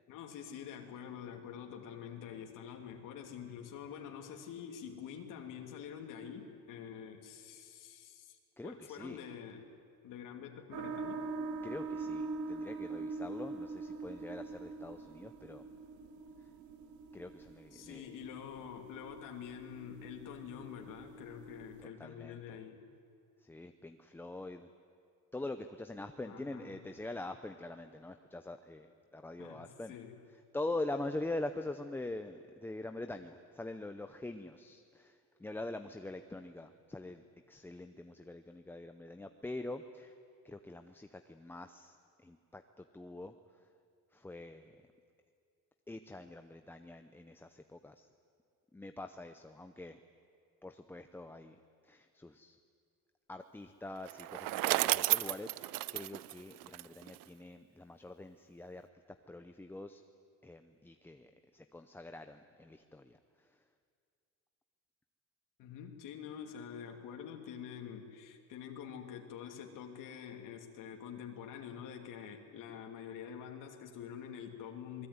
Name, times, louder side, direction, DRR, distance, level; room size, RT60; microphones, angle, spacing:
voice 1, 0.1-8.4 8.6-9.7 10.0-11.2 17.7-22.8 26.2-26.8 29.4-30.2 65.6-75.1, left 8 dB, 70° left, 3 dB, 2.7 m, -47 dB
voice 2, 8.6-9.2 11.6-15.6 16.4-16.5 17.1-18.1 22.0-22.4 23.4-24.7 25.3-30.0 30.5-40.2 40.4-43.7 44.1-44.8 45.9-48.1 48.7-50.0 50.6-51.6 51.8-52.6 53.3-58.9 59.3-60.0 60.4-63.6, left 2 dB, 5° left, 7 dB, 0.6 m, -44 dB
sound 1, 10.7-21.8, right 3 dB, 60° right, 2.0 m, -43 dB
Bicycle, 54.0-57.2, right 18 dB, 90° right, 0.7 m, -33 dB
27.0 x 20.5 x 9.6 m, 2.4 s
cardioid pair, 165°, 33 cm